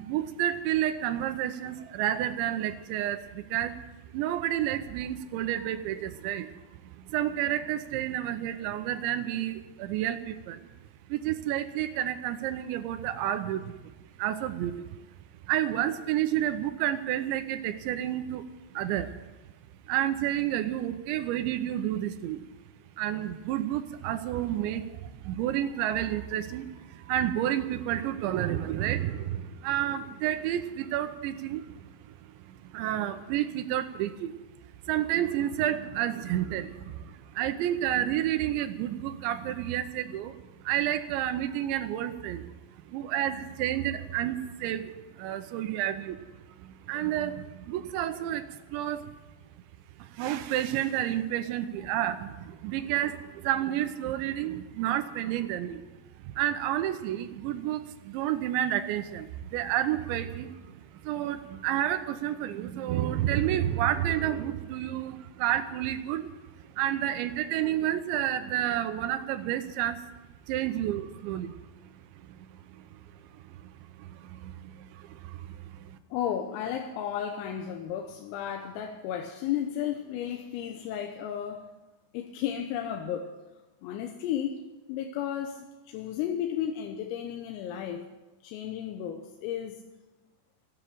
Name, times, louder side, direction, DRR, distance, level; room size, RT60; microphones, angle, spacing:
voice 1, 0.0-3.8 4.1-6.6 7.0-10.6 11.1-13.9 14.2-15.0 15.4-18.4 18.7-19.1 19.9-22.4 23.0-34.4 34.8-42.6 42.9-46.2 46.6-49.1 50.0-55.8 56.2-70.0 70.5-71.9 72.2-73.0 73.3-76.0, right 12 dB, 80° right, 8 dB, 2.8 m, -30 dB
voice 2, 76.1-81.7 82.1-83.3 83.8-84.6 84.9-88.1 88.4-89.8, left 9 dB, 90° left, 4 dB, 3.7 m, -33 dB
16.0 x 8.9 x 10.0 m, 1.1 s
omnidirectional pair, 5.9 m